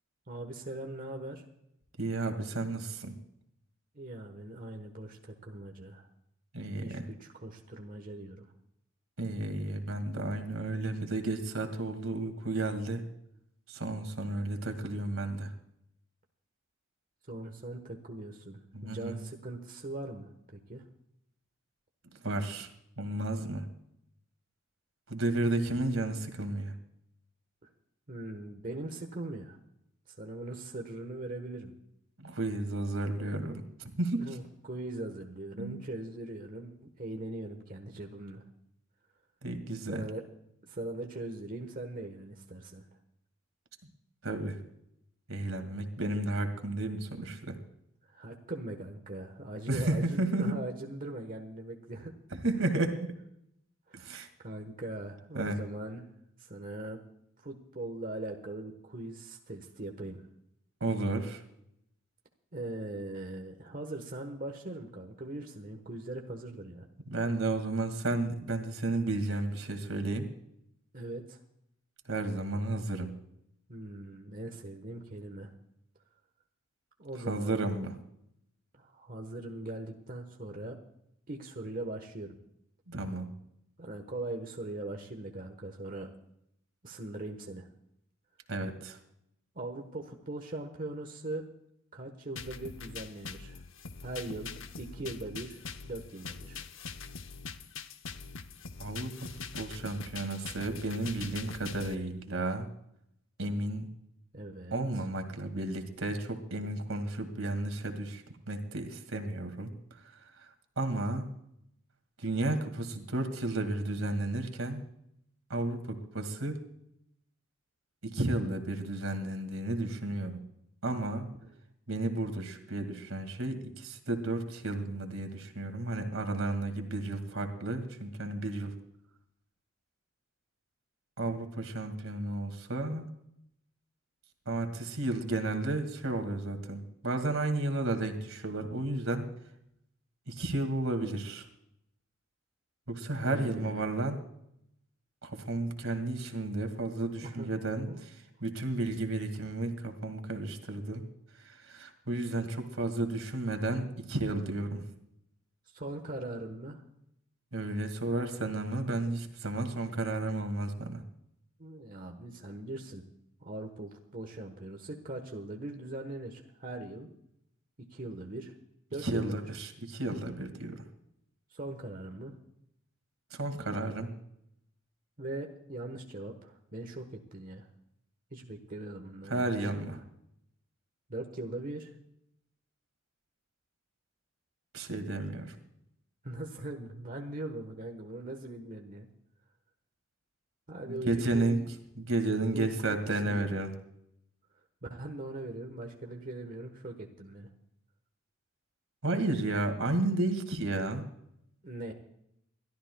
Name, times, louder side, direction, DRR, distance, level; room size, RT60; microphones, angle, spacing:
voice 1, 0.3-1.4 3.9-6.1 6.8-8.4 17.3-20.8 28.1-29.6 30.1-31.7 34.2-38.4 39.8-40.2 40.6-42.8 48.1-52.1 52.5-52.7 53.9-56.0 56.4-57.0 57.4-60.2 62.5-66.9 70.9-71.4 73.7-75.5 77.0-77.7 78.7-80.8 81.3-82.4 83.8-86.1 86.8-87.7 89.5-91.4 91.9-93.6 94.0-96.7 104.3-105.1 121.4-121.5 143.2-143.9 147.2-147.5 147.9-148.1 155.7-156.8 161.6-163.0 163.4-167.1 167.8-168.5 168.9-169.5 171.5-172.3 175.2-177.7 178.3-179.7 181.1-181.9 185.3-185.4 186.2-189.1 190.7-191.5 192.4-193.5 194.8-197.5 201.6-201.9, right 2 dB, 40° right, 3 dB, 1.2 m, -41 dB
voice 2, 2.0-3.1 6.5-7.1 9.2-13.0 13.7-15.5 18.7-19.2 22.2-22.7 23.0-23.6 25.1-26.7 32.2-34.2 35.6-35.8 39.4-40.0 44.2-44.6 45.3-47.6 49.7-50.5 52.4-53.1 54.0-54.3 55.3-55.6 60.8-61.4 67.1-70.3 72.1-73.1 77.3-77.9 82.9-83.3 88.5-89.0 98.8-102.7 103.4-103.9 104.7-109.7 110.8-111.3 112.2-114.8 115.5-116.6 118.0-120.4 120.8-121.3 121.9-128.7 131.2-133.1 134.5-139.3 140.3-141.5 142.9-144.2 145.2-147.9 148.4-151.0 151.7-154.8 157.5-161.0 169.0-170.8 173.3-174.1 179.3-180.0 184.7-185.5 190.9-191.6 192.0-193.7 199.0-201.0, right 2 dB, 80° right, 6 dB, 2.1 m, -32 dB
sound 1, 92.4-102.0, left 5 dB, 65° left, 0.8 m, -43 dB
29.0 x 13.0 x 2.3 m, 0.75 s
head